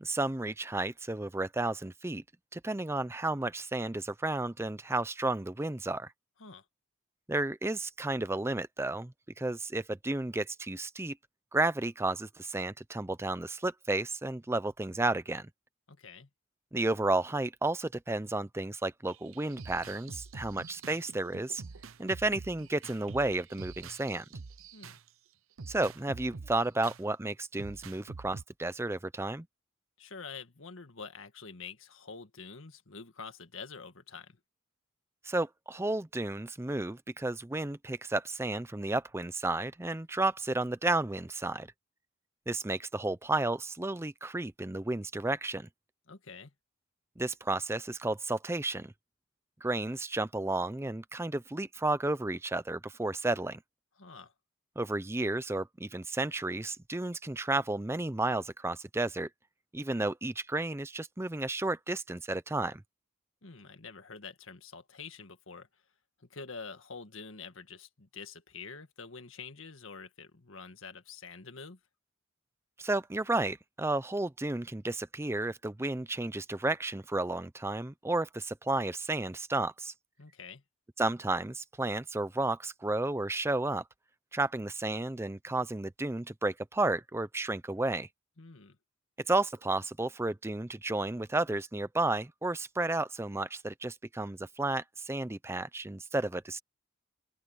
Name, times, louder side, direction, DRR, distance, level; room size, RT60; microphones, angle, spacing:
voice 1, 0.0-2.2 2.5-6.1 7.3-11.2 11.5-15.5 16.7-21.6 22.0-24.3 25.7-29.5 35.2-41.7 42.5-45.7 47.2-48.9 49.6-53.6 54.8-59.3 59.7-62.8 72.8-79.9 81.0-83.8 84.3-88.1 89.3-96.6, right 2 dB, 10° right, 0.5 m, -32 dB
voice 2, 15.9-16.3 24.7-25.0 30.0-34.4 46.1-46.5 54.0-54.3 63.4-65.7 66.3-71.8 80.2-80.6 88.4-88.8, left 5 dB, 70° left, 1.7 m, -47 dB
sound 1, 19.1-25.1 25.6-27.0 27.6-28.4, right 4 dB, 80° right, 0.8 m, -46 dB
open air
head